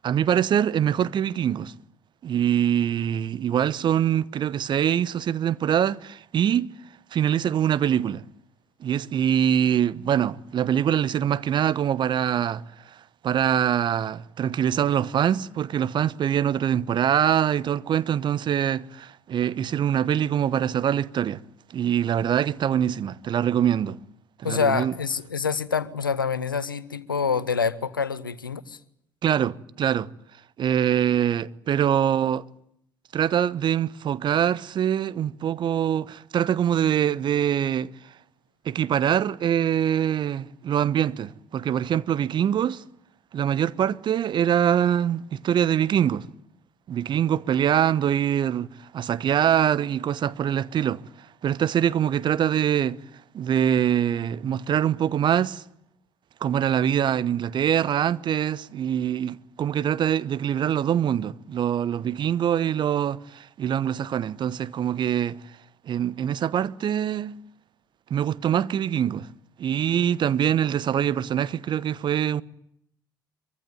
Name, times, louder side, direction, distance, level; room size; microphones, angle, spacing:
voice 1, 0.0-1.7 2.2-6.7 7.1-8.2 8.8-12.6 13.2-21.4 21.7-24.0 24.4-24.9 29.2-30.1 30.6-32.4 33.1-37.9 38.6-42.8 43.3-46.3 46.9-48.7 48.9-51.0 51.4-53.0 53.3-55.6 56.4-65.4 65.9-67.4 68.1-69.3 69.6-72.4, right 9 dB, 45° right, 1.1 m, -24 dB
voice 2, 24.4-28.8, left 5 dB, 85° left, 1.1 m, -26 dB
25.5 x 24.0 x 9.3 m
figure-of-eight pair, 55°, 11 cm